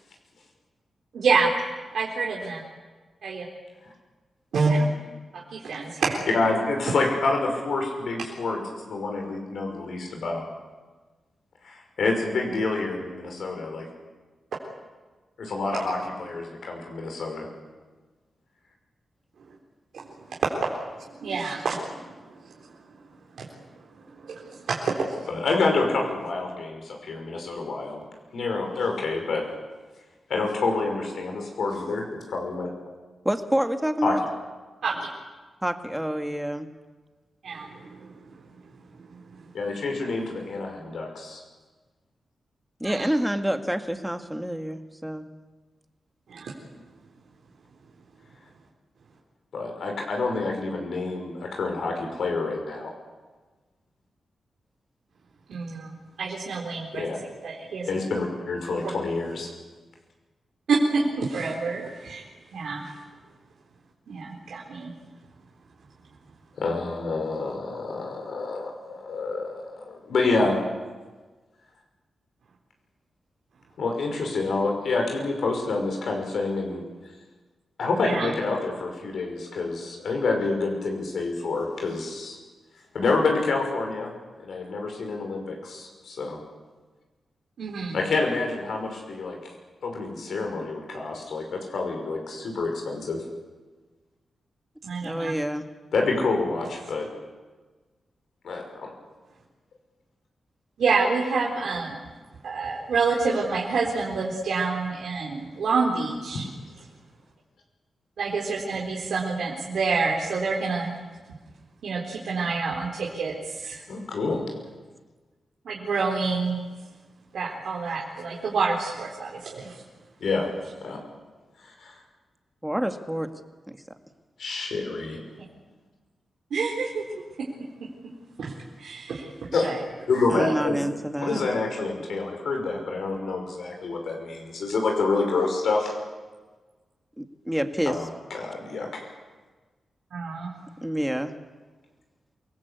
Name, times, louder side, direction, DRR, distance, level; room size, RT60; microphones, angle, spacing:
voice 1, 1.1-1.5 1.9-2.6 3.2-3.4 4.5-4.9 5.3-6.2 19.9-20.0 20.3-20.5 21.2-21.8 24.2-25.3 34.8-35.1 37.4-38.2 42.8-43.1 46.3-46.5 55.5-57.0 57.4-57.9 60.7-62.2 62.5-62.9 64.1-64.9 78.0-78.3 87.6-88.0 94.8-95.3 100.8-102.0 102.4-106.4 108.2-110.9 111.8-113.3 113.6-113.8 115.7-116.6 117.3-119.8 126.5-127.0 128.4-128.5 128.8-129.3 129.6-129.8 140.1-140.5, right 4 dB, 85° right, -2 dB, 3.8 m, -27 dB
voice 2, 6.3-8.6 8.9-10.5 11.6-13.9 15.4-17.5 25.3-28.1 28.3-29.4 30.3-32.7 34.0-34.2 39.5-41.4 49.5-52.9 56.9-57.2 57.8-59.5 66.6-70.7 73.8-76.8 77.8-82.4 82.9-84.1 84.4-86.4 87.9-89.4 89.8-93.2 95.9-97.1 98.4-98.9 113.9-114.4 120.2-120.5 120.8-121.0 121.6-122.0 124.4-125.2 129.5-129.7 130.1-130.8 131.2-135.9 137.9-139.0, left 3 dB, 75° left, 2 dB, 5.9 m, -27 dB
voice 3, 33.2-34.2 35.6-36.7 42.8-45.3 95.0-95.7 122.6-123.3 123.7-123.8 130.3-131.4 137.2-138.0 140.8-141.3, equal, 5° right, 6 dB, 2.0 m, -27 dB
27.5 x 19.0 x 8.4 m, 1.3 s
wide cardioid pair, 100°, 0 cm